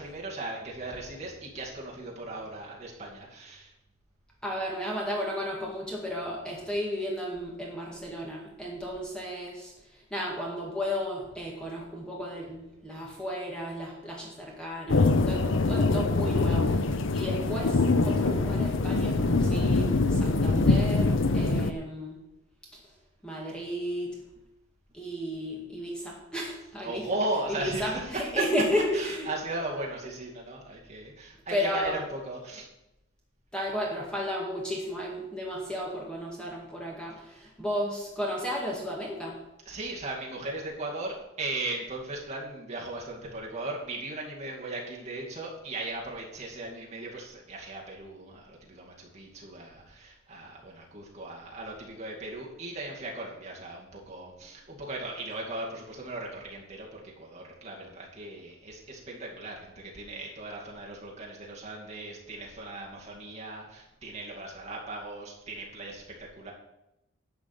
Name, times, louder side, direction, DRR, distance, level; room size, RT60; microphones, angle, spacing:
voice 1, 0.0-3.7 26.8-28.1 28.9-32.7 39.7-66.5, right 2 dB, 30° right, -3 dB, 2.4 m, -37 dB
voice 2, 4.4-22.2 23.2-24.2 24.9-27.1 27.5-29.3 31.5-32.0 33.5-39.4, equal, 5° left, -3 dB, 1.9 m, -33 dB
sound 1, 14.9-21.7, left 3 dB, 60° left, 0.6 m, -24 dB
11.5 x 5.1 x 8.1 m, 0.91 s
head